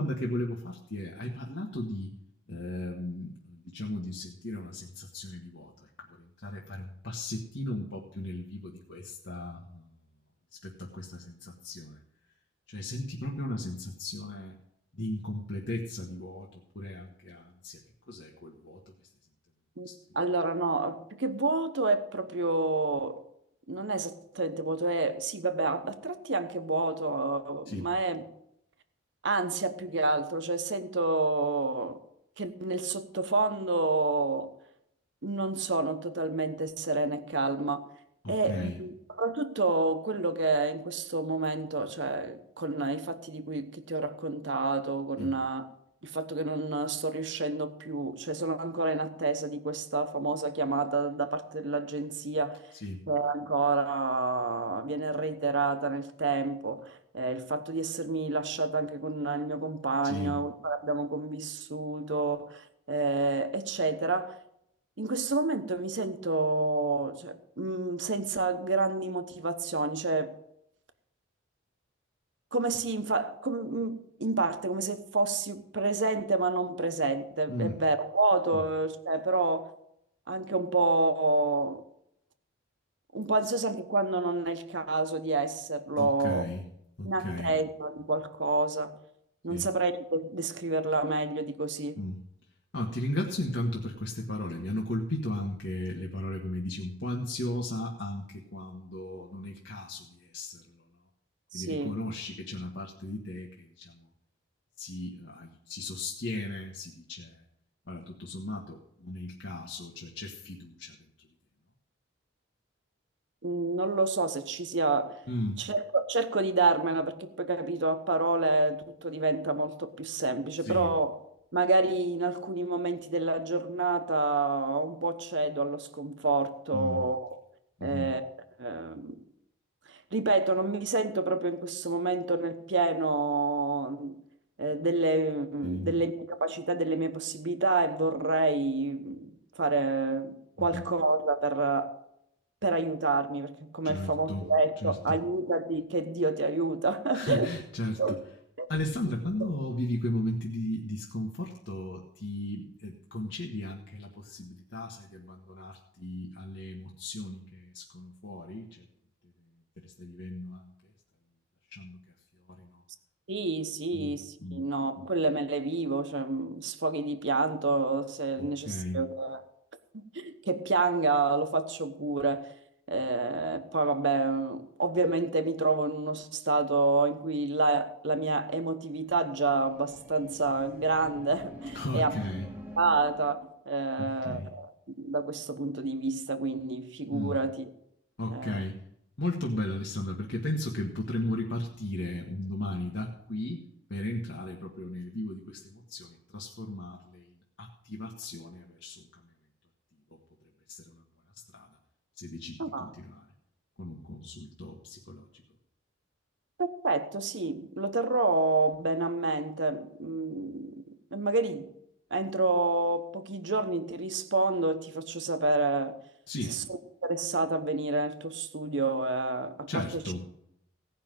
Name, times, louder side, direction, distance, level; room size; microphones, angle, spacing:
voice 1, 0.0-2.1 2.5-9.9 10.6-12.0 12.7-14.5 14.9-17.8 18.1-18.8 19.8-20.0 27.7-27.9 38.2-38.8 45.2-45.3 52.7-53.0 60.0-60.3 77.5-77.8 78.5-78.6 86.0-86.6 87.0-87.6 89.5-89.7 92.0-92.2 92.7-100.8 101.5-104.1 104.8-107.4 107.9-110.9 115.3-115.6 120.6-120.9 126.7-127.0 127.8-128.1 135.6-135.9 140.6-140.8 143.8-144.4 144.8-145.2 147.1-148.2 148.7-158.8 159.8-160.7 161.7-162.0 162.5-162.8 163.9-164.2 164.4-164.6 168.4-169.0 181.7-182.5 184.0-184.5 187.1-187.4 188.2-188.8 189.2-193.6 193.9-199.3 200.1-200.2 200.7-201.0 201.5-201.7 202.2-203.2 203.8-205.2 216.3-216.6 219.7-220.2, left 1 dB, 70° left, 1.5 m, -36 dB
voice 2, 20.1-23.2 23.7-28.2 29.2-32.0 32.4-34.5 35.2-37.8 38.3-45.7 46.0-52.6 53.1-64.4 65.0-70.3 72.5-79.7 80.3-81.8 83.1-86.4 87.0-89.0 89.4-92.0 101.5-102.0 113.4-115.2 115.6-121.2 121.5-127.4 127.8-128.3 128.6-129.2 129.9-134.2 134.6-141.9 142.6-147.5 148.0-148.2 148.6-148.7 163.3-169.4 169.9-172.5 172.9-182.2 182.8-184.7 185.0-187.7 188.3-188.6 202.6-202.9 206.6-211.7 212.1-216.0 216.5-216.6 217.0-220.0, right 3 dB, 70° right, 1.1 m, -29 dB
sound 1, 178.9-183.6, equal, 10° right, 1.3 m, -46 dB
17.0 x 5.8 x 9.0 m
head